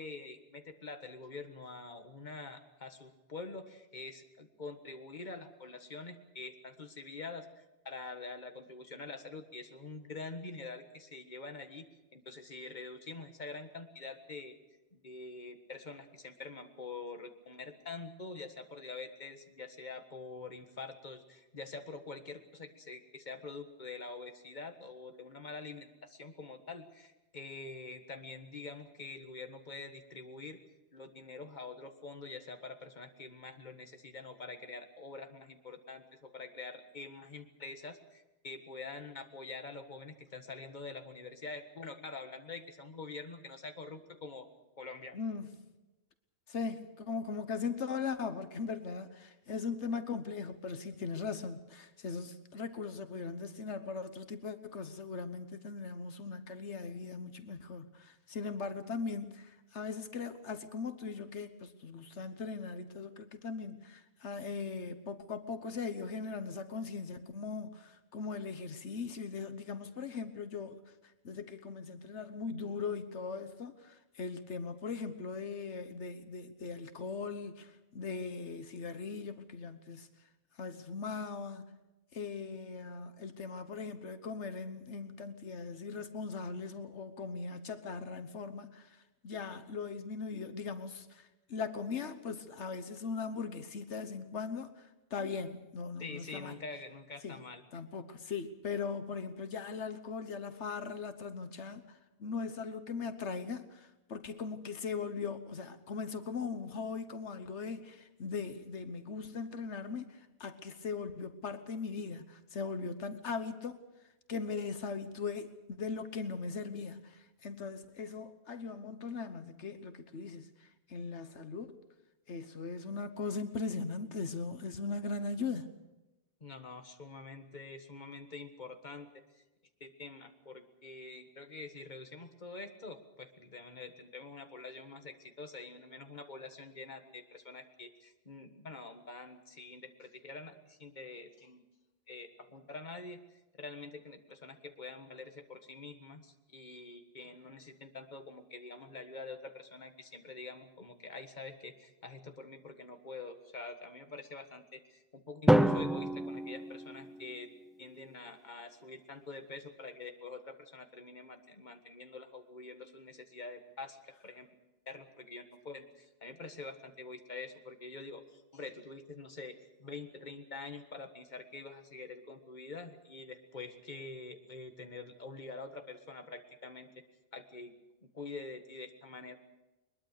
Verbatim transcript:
eh, mete plata el gobierno a, una, a sus pueblos es contribuir a las poblaciones que están subsidiadas para la, la contribución a la salud y eso es un gran dineral que se llevan allí. Entonces, si reducimos esa gran cantidad de, de personas que se enferman por comer tanto, ya sea por diabetes, ya sea por infartos, ya sea por cualquier cosa que, se, que sea producto de la obesidad o de una mala alimentación como tal, eh, también digamos que el gobierno puede distribuir los dineros a otros fondos, ya sea para personas que más lo necesitan o para crear obras más importantes o para crear eh, más empresas que puedan apoyar a los jóvenes que están saliendo de las universidades. Bueno, claro, hablando de que sea un gobierno que no sea corrupto como Colombia. Mm, sí, como, como casi en todo lado, porque en verdad es un tema complejo, pero sí tienes razón. Si esos recursos se pudieran destinar para otro tipo de cosas, seguramente tendríamos una calidad de vida mucho mejor. Sin embargo, también a veces creo, así como tú y yo, que pues nos gusta entrenar y todo, creo que también ah, eh, poco a poco se ha ido generando esa conciencia como, como el ejercicio. Y de- digamos, por ejemplo, yo desde que comencé a entrenar muy duro y todo esto, el tema, por ejemplo, de, de, de- de alcohol, de cigarrillo, porque yo antes a veces fumaba, eh, ah, el tema, por ejemplo, de comer en, en cantidades irresponsables o, o comida chatarra en forma, ya lo he disminuido. Digamos, la comida, pues a veces una hamburguesita de vez en cuando está bien, no, no, Sí, no está sí, mal. nunca, nunca está Sí, mal. tampoco, sí, pero por ejemplo ya el alcohol, ya la farra, la trasnochada, no es algo que me atraiga, porque como que se volvió, o sea, comenzó como un hobby, como algo de, de, de me gusta entrenarme, a que se volvió parte de mi vida, se volvió tan hábito que me deshabitué de lo que no me servía. Entonces, eso ayuda un montón, además de que lo que tú dices, en la salud, eso es una cosa impresionante, eso es una gran ayuda. No, no, sumamente, sumamente importante este tema, porque creo que si reducimos todo esto, pues el tema- tendremos una población más exitosa y menos una población llena de personas que, mm, bueno, van sin desprestigiar a nadie, sin, de- sin eh, apuntar a nadie, realmente que personas que puedan valerse por sí mismas y que no necesiten tanto como que, digamos, la ayuda de otra persona que siempre digamos como que, ay, sabes que haz esto por mí porque no puedo. O sea, a mí me parece bastante un poco incluso egoísta con aquellas personas que tienden a, a subir tanto de peso para que después otra persona termine mate- manteniéndolas o cubriendo sus necesidades básicas, por ejemplo, cuidarlos porque ellos no pueden. A mí me parece bastante egoísta eso, porque yo digo, hombre, tú tuviste, no sé, veinte treinta años para pensar que ibas a seguir con tu vida y después que eh, tener, obligar a otra persona prácticamente a que cuide de ti de esta manera.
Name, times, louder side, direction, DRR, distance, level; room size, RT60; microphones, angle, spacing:
voice 1, 0.0-11.9 12.1-14.5 14.9-30.6 30.9-44.5 44.8-45.2 96.0-97.6 126.4-129.1 129.3-129.4 129.8-141.6 142.1-143.2 143.6-157.5 157.8-164.5 164.9-169.5 169.8-176.9 177.3-177.7 178.1-179.4, left 3 dB, 40° left, 6 dB, 1.8 m, -46 dB
voice 2, 45.1-45.5 46.5-70.8 71.2-80.1 80.6-81.7 82.1-89.0 89.2-94.8 95.1-96.6 97.2-97.4 97.7-113.8 114.3-121.8 122.3-125.7, left 5 dB, 85° left, 10 dB, 1.4 m, -39 dB
Drum, 155.5-157.6, equal, ahead, 0.5 m, -28 dB
22.0 x 21.5 x 6.6 m, 1.0 s
omnidirectional pair, 1.1 m